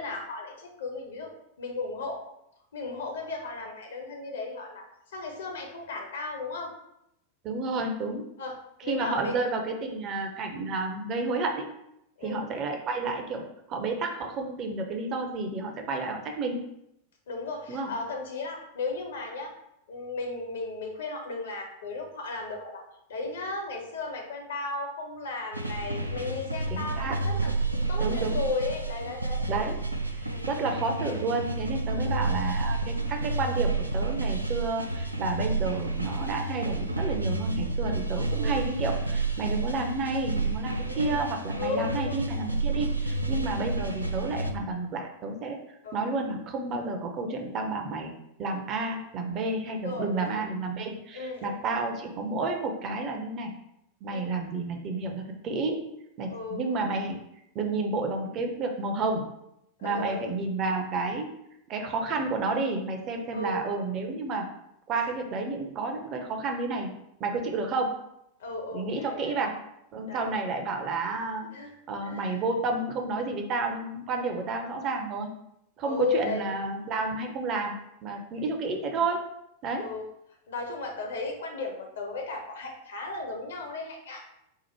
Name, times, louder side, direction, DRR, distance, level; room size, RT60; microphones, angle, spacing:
voice 1, 0.0-2.2 2.7-6.7 8.4-8.5 8.8-9.4 12.2-12.4 17.3-19.5 19.9-22.8 23.1-29.6 30.3-30.4 31.9-32.4 35.4-35.5 38.4-38.6 40.9-41.2 41.6-42.2 43.1-43.6 45.8-46.0 49.8-50.4 51.1-51.6 54.1-54.3 56.3-56.6 59.8-60.2 63.3-63.6 64.9-65.1 67.5-67.6 68.4-69.4 70.1-70.3 71.5-71.7 72.0-72.4 75.8-76.5 78.4-78.5 79.8-80.0 80.5-84.3, left 3 dB, 60° left, 2 dB, 0.9 m, -35 dB
voice 2, 7.4-8.3 8.9-11.7 12.2-13.4 13.7-16.7 17.7-17.9 26.7-27.2 28.0-28.4 29.5-29.8 30.1-48.1 48.4-53.6 54.0-55.9 56.2-57.2 57.5-59.3 59.8-61.4 61.7-64.5 64.9-68.0 68.7-69.6 69.9-71.5 71.9-75.3 75.8-79.2 79.6-79.9, right 3 dB, 35° right, 3 dB, 0.7 m, -31 dB
sound 1, 25.5-44.5, right 3 dB, 85° right, 0.4 m, -30 dB
4.7 x 2.1 x 4.4 m, 0.80 s
figure-of-eight pair, 90°, 0 cm